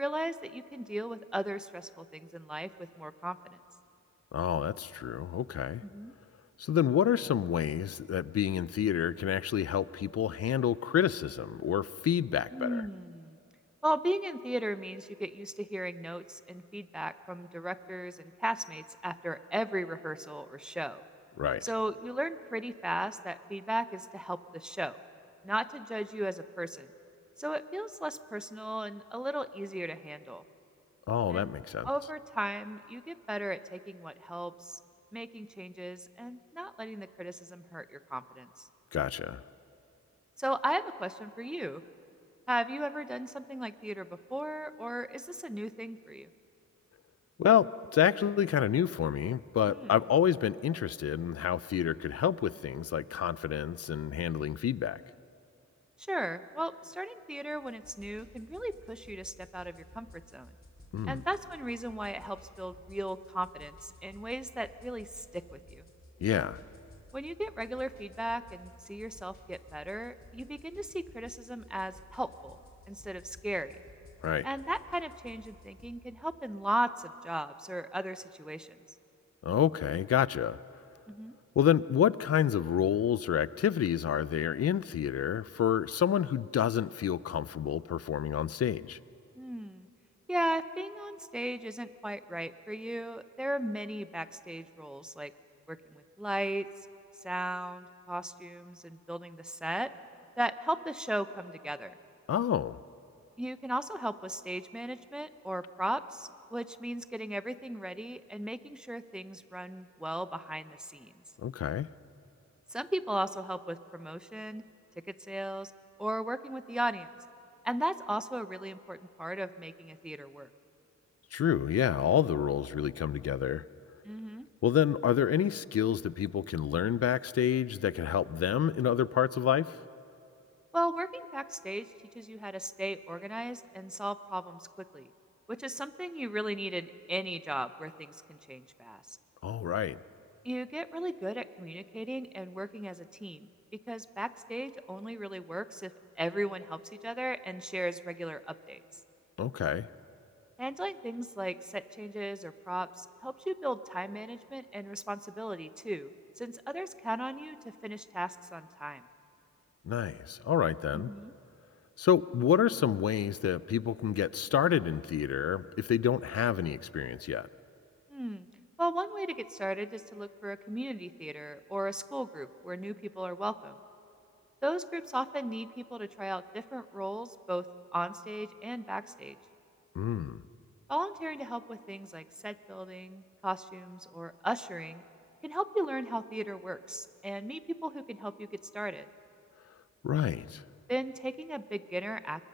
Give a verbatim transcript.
Realize that you can deal with other stressful things in life with more confidence. Oh, that's true. Okay. Mhm. So then what are some ways that being in theater can actually help people handle criticism or feedback better? Hmm. Well, being in theater means you get used to hearing notes and feedback from directors and castmates after every rehearsal or show. Right. So you learn pretty fast that feedback is to help the show, not to judge you as a person. So it feels less personal and a little easier to handle. Oh, that And makes sense. over time, you get better at taking what helps, making changes, and not letting the criticism hurt your confidence. Gotcha. So I have a question for you. Have you ever done something like theater before, or is this a new thing for you? Well, it's actually kind of new for me, but I've Hmm. always been interested in how theater could help with things like confidence and handling feedback. Sure. Well, starting theater when it's new can really push you to step out of your comfort zone. And Hmm. that's one reason why it helps build real confidence in ways that really stick with you. Yeah. When you get regular feedback and see yourself get better, you begin to see criticism as helpful instead of scary. Right. And that kind of change in thinking can help in lots of jobs or other situations. Okay, gotcha. Mhm. Well, then, what kinds of roles or activities are there in theater for someone who doesn't feel comfortable performing on stage? Hmm. Yeah, if being on stage isn't quite right for you, there are many backstage roles like working with lights, sound, costumes, and building the set that help the show come together. Oh, You can also help with stage management or props, which means getting everything ready and making sure things run well behind the scenes. okay. Some people also help with promotion, ticket sales, or working with the audience. And that's also a really important part of making a theater work. True. Yeah, all the roles really come together. Hmm. Well, then, are there any skills that people can learn backstage that can help them in other parts of life? Well, working backstage teaches you how to stay organized and solve problems quickly, which is something you really need in any job where things can change fast. Oh, right. You get really good at communicating and working as a team because backstage only really works if everyone helps each other and shares regular updates. Okay. Handling things like set changes or props helps you build time management and responsibility too, since others count on you to finish tasks on time. Nice. All right, then. Mhm. So, what are some ways that people can get started in theater if they don't have any experience yet? Hmm. Well, one way to get started is to look for a community theater or a school group where new people are welcome. Those groups often need people to try out different roles both on stage and backstage. Hmm. Volunteering to help with things like set building, costumes, or ushering can help you learn how theater works and meet people who can help you get started. Right. Then taking a beginner act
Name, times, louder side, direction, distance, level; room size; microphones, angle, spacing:
voice 1, 0.0-3.6 5.8-6.1 12.5-13.4 13.8-21.0 21.6-25.0 25.4-26.9 27.4-30.4 31.3-31.5 31.8-34.8 35.1-38.7 40.4-41.8 42.5-46.3 49.7-49.9 56.1-60.5 61.1-65.9 67.1-72.6 72.9-73.7 74.4-78.8 81.1-81.3 89.3-89.9 90.3-95.3 95.7-96.7 97.2-99.9 100.4-101.9 103.4-111.1 112.7-114.6 115.1-115.7 116.0-117.1 117.6-120.5 124.0-124.5 130.7-131.9 132.1-134.7 134.9-135.1 135.5-139.2 140.4-143.5 143.9-145.9 146.2-148.8 150.6-156.1 156.4-157.6 157.8-159.0 160.9-161.3 168.1-168.5 168.8-173.7 174.6-177.7 177.9-179.4 180.9-185.0 185.4-189.1 190.9-192.4, right 1 dB, 5° right, 0.6 m, -36 dB
voice 2, 4.3-5.8 6.6-12.8 21.4-21.6 31.1-31.9 38.9-39.4 47.4-55.0 60.9-61.2 66.2-66.6 74.2-74.5 79.4-80.6 81.6-89.0 102.3-102.8 111.4-111.9 121.3-123.6 124.6-129.8 139.4-140.0 149.4-149.9 159.8-161.1 162.0-167.5 180.0-180.4 190.0-190.6, left 9 dB, 55° left, 0.4 m, -28 dB
sound 1, 57.5-75.9, left 1 dB, 30° left, 4.4 m, -55 dB
25.5 x 22.0 x 6.7 m
wide cardioid pair, 180°, 29 cm